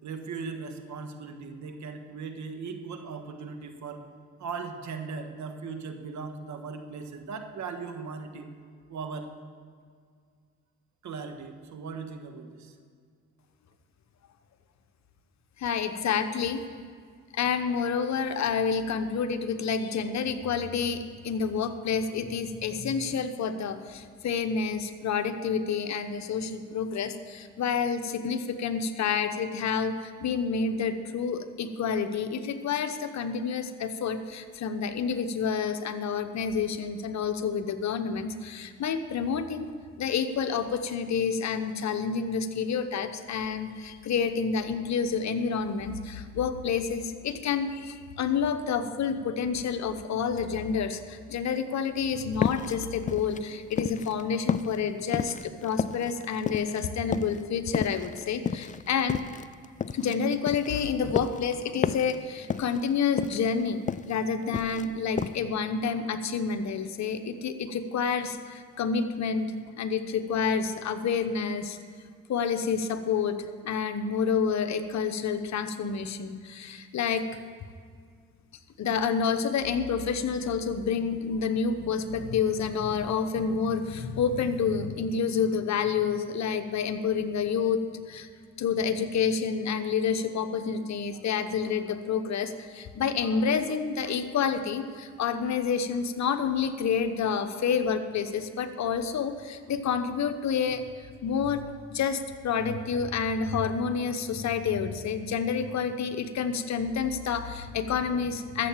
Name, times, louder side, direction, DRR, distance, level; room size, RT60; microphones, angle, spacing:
voice 1, 0.0-4.0 4.4-8.5 8.9-9.3 11.0-12.7, right 5 dB, 65° right, 6 dB, 1.5 m, -38 dB
voice 2, 15.6-16.6 17.3-39.7 40.0-59.2 59.9-71.8 72.3-73.4 73.6-77.3 78.8-87.8 88.1-88.3 88.6-101.6 101.9-108.7, left 6 dB, 60° left, 9 dB, 1.0 m, -29 dB
sound 1, 52.4-54.2 54.5-56.8 57.1-57.5 57.7-60.1 60.5-61.5 61.8-62.2 62.4-62.9 63.2-64.1 64.4-64.9 65.2-65.4, left 7 dB, 25° left, 0.4 m, -31 dB
13.5 x 7.6 x 7.3 m, 2.1 s
supercardioid pair, 65°, 31 cm